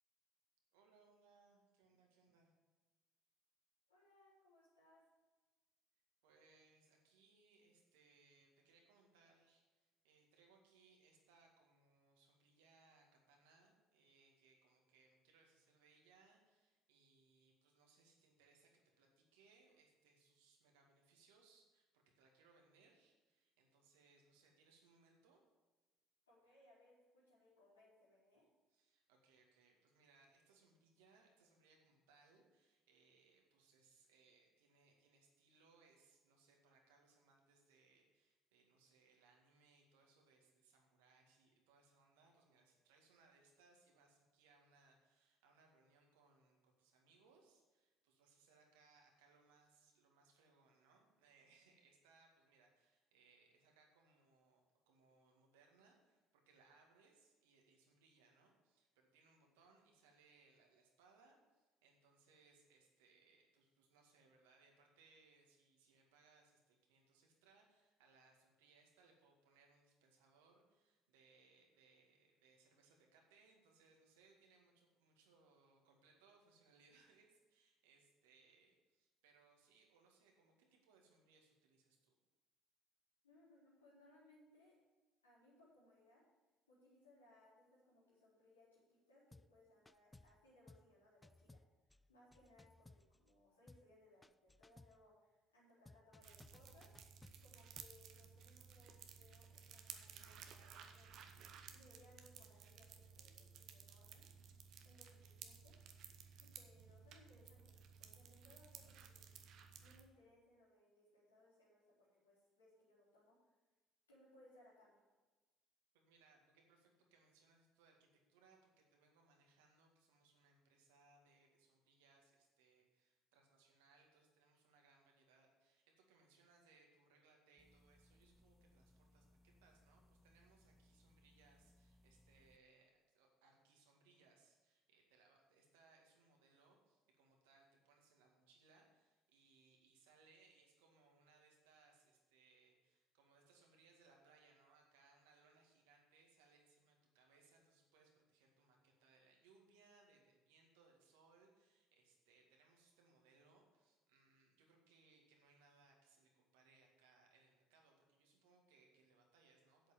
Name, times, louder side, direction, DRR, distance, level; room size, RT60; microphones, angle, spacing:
voice 1, 0.7-2.5 6.2-18.7 19.0-25.4 28.7-82.2 115.9-159.9, right 4 dB, 70° right, 1 dB, 1.9 m, -72 dB
voice 2, 3.9-5.0 26.3-28.4 83.2-84.8 85.2-86.2 86.7-91.6 92.1-96.9 97.3-101.2 101.7-104.3 104.8-105.7 106.4-109.2 109.8-113.6 114.1-115.0, left 1 dB, 85° left, -7 dB, 3.9 m, -69 dB
sound 1, 89.3-89.6 89.8-90.4 90.7-90.9 91.2-93.4 93.7-93.9 94.2-95.0 95.8-98.0, left 2 dB, 10° left, 0.3 m, -63 dB
sound 2, 96.2-110.0, right 7 dB, 55° right, 1.0 m, -57 dB
sound 3, 127.6-132.6, left 1 dB, 10° right, 0.7 m, -71 dB
8.1 x 7.8 x 7.3 m, 1.2 s
figure-of-eight pair, 55°, 0 cm